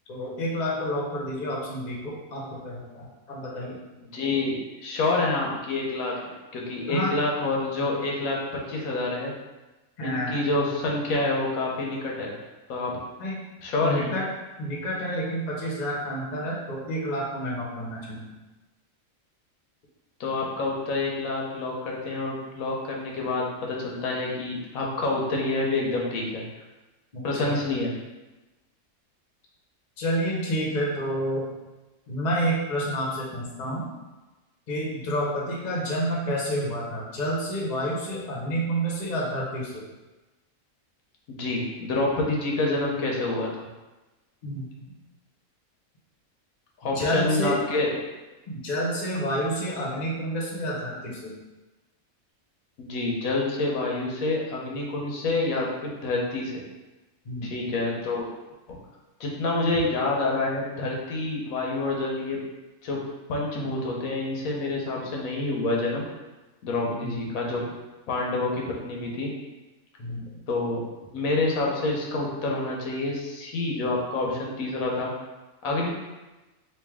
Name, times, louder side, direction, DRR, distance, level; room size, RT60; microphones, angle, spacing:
voice 1, 0.1-3.8 6.9-7.2 10.0-10.4 13.2-13.3 13.8-14.3 14.6-18.3 27.1-27.6 30.0-31.5 32.1-33.9 34.7-39.8 44.4-44.7 46.9-47.5 48.4-51.3 57.2-57.5 67.0-67.4 70.0-70.3, equal, 40° left, -3 dB, 0.8 m, -29 dB
voice 2, 4.1-6.1 6.5-8.4 8.7-9.3 10.0-12.3 12.7-12.9 13.6-14.1 20.2-26.4 27.2-27.9 41.3-43.7 46.8-47.9 52.8-56.6 57.4-58.3 58.7-58.8 59.2-62.4 62.8-63.0 63.3-66.1 66.6-67.6 68.1-69.3 70.5-70.8 71.1-75.1 75.6-75.9, left 2 dB, 85° left, -2 dB, 1.2 m, -27 dB
3.3 x 2.6 x 3.5 m, 1.1 s
omnidirectional pair, 1.4 m